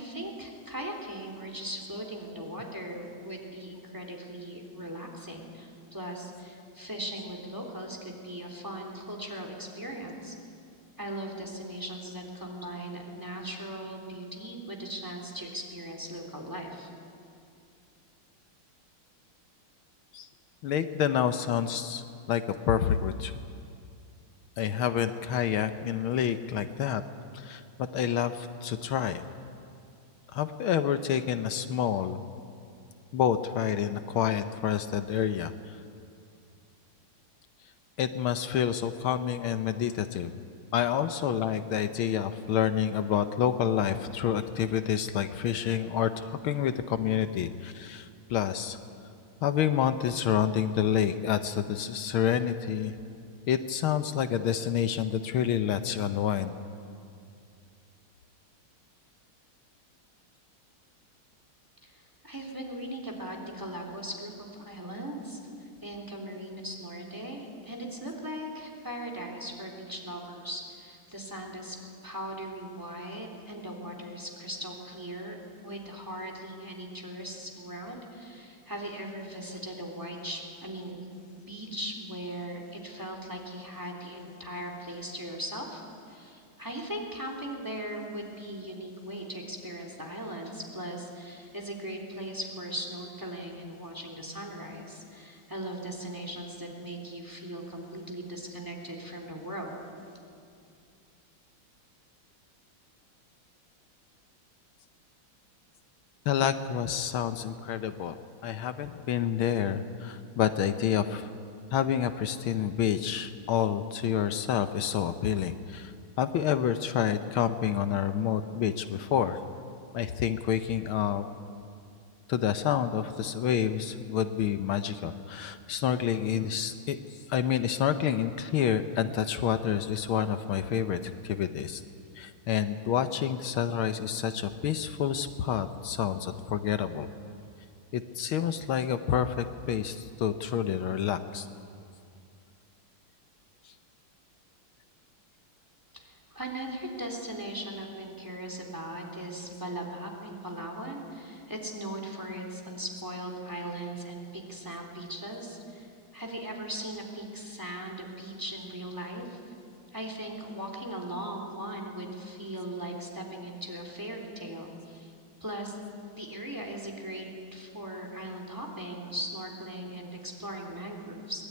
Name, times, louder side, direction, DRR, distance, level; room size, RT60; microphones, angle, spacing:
voice 1, 0.0-10.3 11.0-16.9 61.8-71.8 72.0-75.4 75.6-99.7 145.9-159.4 159.9-165.1 165.4-165.8 166.1-171.4, right 1 dB, 10° right, 1 dB, 3.4 m, -39 dB
voice 2, 20.6-23.3 24.6-27.0 27.3-29.2 30.3-32.2 33.1-35.8 38.0-40.3 40.7-48.8 49.4-52.9 53.5-56.5 106.2-108.2 108.4-111.3 111.7-119.4 119.9-121.2 122.3-131.8 132.2-137.1 137.9-141.5 143.6-143.7, left 9 dB, 80° left, 10 dB, 1.7 m, -28 dB
22.5 x 20.5 x 9.6 m, 2.4 s
omnidirectional pair, 2.3 m